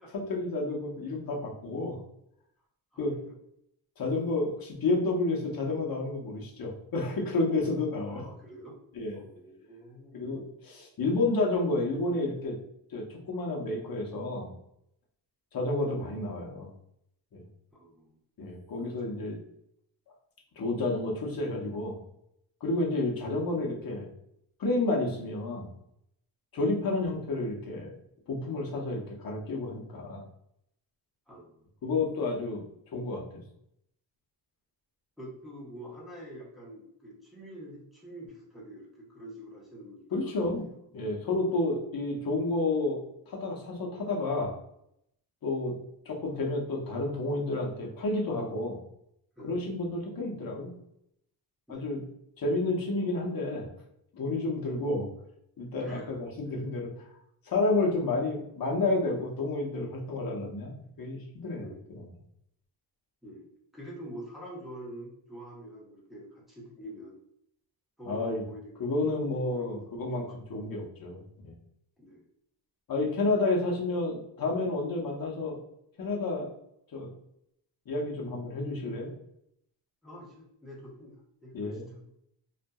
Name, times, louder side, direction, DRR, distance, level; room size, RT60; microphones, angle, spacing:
voice 1, 0.1-2.0 3.0-3.2 4.0-8.2 8.9-9.2 10.1-12.6 12.9-14.5 15.5-16.7 17.3-17.4 18.4-19.4 20.6-22.0 22.6-24.1 24.6-25.7 26.5-27.9 28.3-30.2 31.8-32.6 32.9-33.2 40.1-40.6 40.9-43.0 43.3-44.6 45.4-45.7 46.1-48.8 49.4-50.7 51.7-52.0 52.4-53.7 54.1-55.1 55.6-57.1 57.5-61.7 68.0-68.4 68.8-71.5 72.9-75.6 76.0-76.5 76.9-77.1 77.9-79.1 81.5-81.9, left 2 dB, 50° left, -1 dB, 0.8 m, -30 dB
voice 2, 2.9-3.3 8.0-8.7 9.1-10.2 17.7-18.1 19.1-19.3 26.6-26.7 31.3-31.5 35.2-40.6 49.4-49.7 51.7-51.9 55.8-56.3 61.6-61.8 63.2-63.5 63.7-67.2 68.0-69.8 70.2-70.3 72.0-72.2 80.0-81.1 81.4-82.0, right 1 dB, ahead, -5 dB, 1.0 m, -46 dB
2.7 x 2.5 x 2.3 m, 0.75 s
cardioid pair, 105°, 46 cm